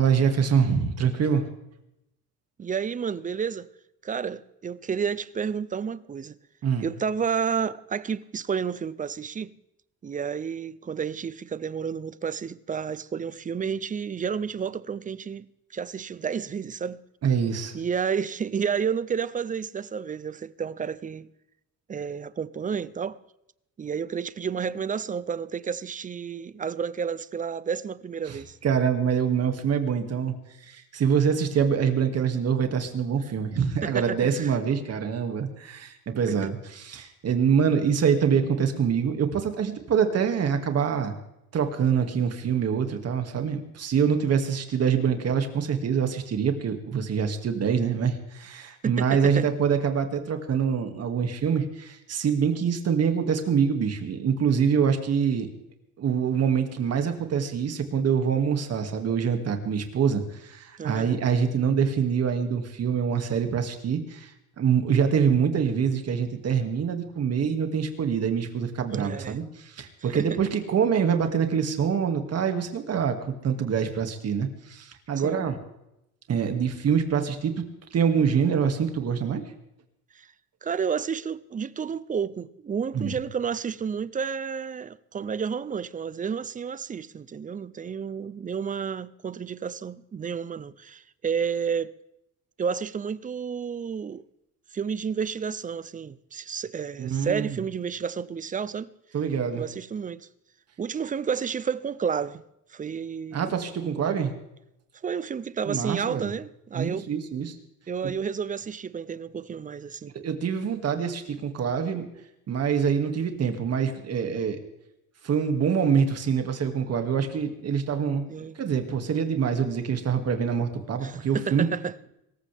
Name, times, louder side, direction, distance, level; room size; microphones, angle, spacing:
voice 1, 0.0-1.5 6.6-6.9 17.2-17.7 28.3-41.1 41.5-55.5 56.0-75.6 76.3-77.6 77.9-79.4 82.9-83.2 97.0-97.6 99.1-99.6 103.3-104.3 105.7-106.3 106.7-107.6 108.0-108.1 110.1-112.1 112.5-114.6 115.2-118.2 118.5-121.7, right 7 dB, 50° right, 2.4 m, -25 dB
voice 2, 2.6-3.7 4.0-6.4 6.8-9.5 10.0-15.5 15.7-17.0 17.7-21.3 21.9-23.2 23.8-28.6 33.8-34.5 36.3-36.5 48.8-49.5 60.8-61.2 68.9-69.4 70.0-70.4 75.2-75.4 80.2-80.3 80.6-91.9 92.6-94.2 94.7-98.9 99.6-100.3 100.8-102.4 102.7-103.6 105.0-107.1 107.9-110.1 118.3-118.5 121.0-121.9, right 6 dB, 25° right, 0.5 m, -31 dB
24.5 x 14.5 x 3.5 m
cardioid pair, 155°, 33 cm